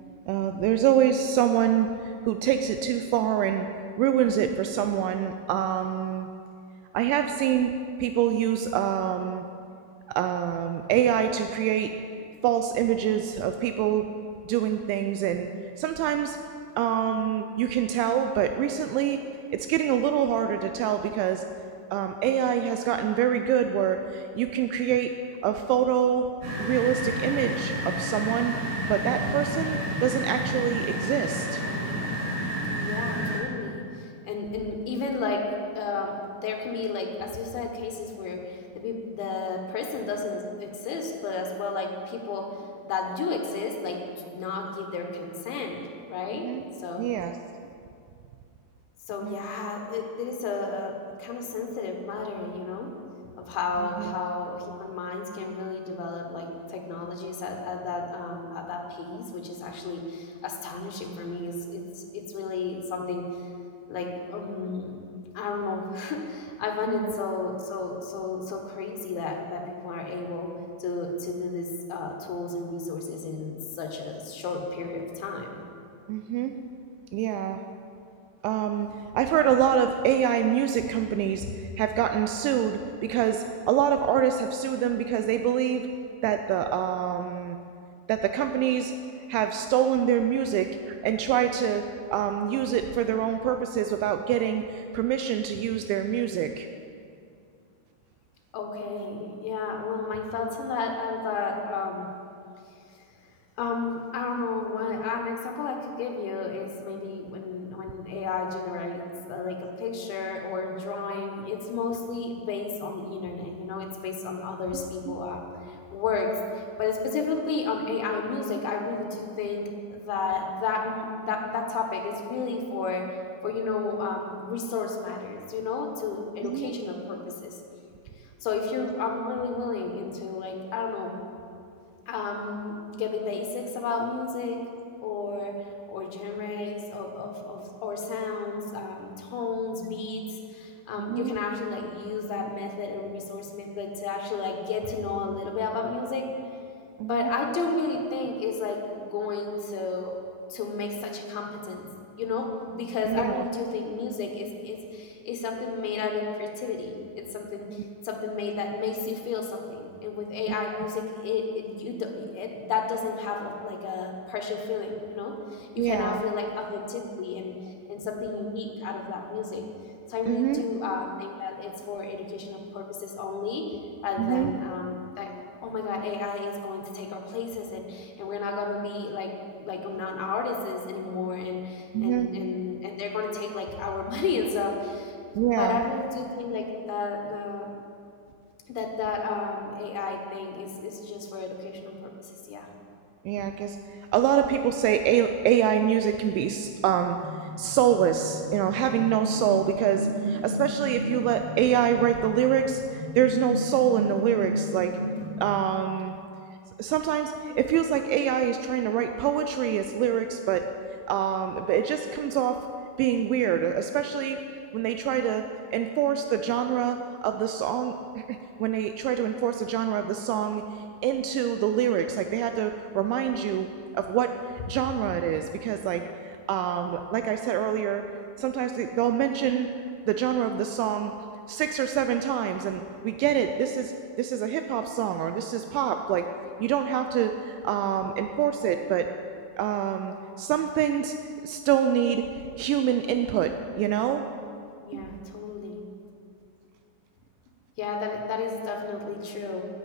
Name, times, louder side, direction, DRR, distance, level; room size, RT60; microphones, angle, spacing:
voice 1, 0.3-3.7 4.0-6.3 6.9-7.7 8.0-9.4 10.2-11.9 12.4-14.1 14.5-15.5 15.8-16.4 16.8-19.2 19.5-21.4 21.9-25.1 25.4-26.3 26.6-28.5 28.9-31.6 46.3-46.6 47.0-47.3 49.2-49.4 53.8-54.1 66.9-67.1 76.1-76.5 77.1-77.6 78.4-85.9 86.2-87.6 88.1-88.9 89.3-96.7 115.1-115.2 126.4-126.8 141.0-141.3 147.0-147.3 153.1-153.4 157.8-157.9 160.7-160.8 165.8-166.2 170.3-170.6 174.2-174.5 181.9-182.3 185.3-185.8 193.3-193.8 194.1-197.2 197.4-204.9 205.4-206.1 206.8-210.7 211.1-212.6 213.0-214.4 214.7-215.4 215.7-223.7 223.9-229.7 230.1-231.1 231.5-233.9 234.2-236.3 236.6-239.1 239.6-241.1 241.4-244.2 244.9-245.0, right 10 dB, 85° right, 7 dB, 2.9 m, -25 dB
sound 1, 26.4-33.4, equal, 65° right, 6.7 m, -30 dB
voice 2, 32.7-35.5 35.8-45.8 46.1-46.5 46.8-47.1 49.1-52.9 53.4-63.5 63.9-65.0 65.4-70.5 70.8-75.6 98.5-102.1 103.6-123.1 123.4-127.6 128.4-131.1 132.1-134.6 135.0-135.6 135.9-140.2 140.5-146.3 147.0-150.2 150.5-151.9 152.2-167.6 167.9-169.7 170.1-173.7 174.0-175.3 175.6-185.2 185.5-187.7 188.7-192.7 206.0-206.3 244.8-245.8 247.8-249.6, left 4 dB, 75° left, 3 dB, 3.7 m, -32 dB
sound 2, 197.2-205.6, right 1 dB, 5° right, 3.4 m, -33 dB
12.5 x 9.0 x 8.7 m, 2.4 s
omnidirectional pair, 5.3 m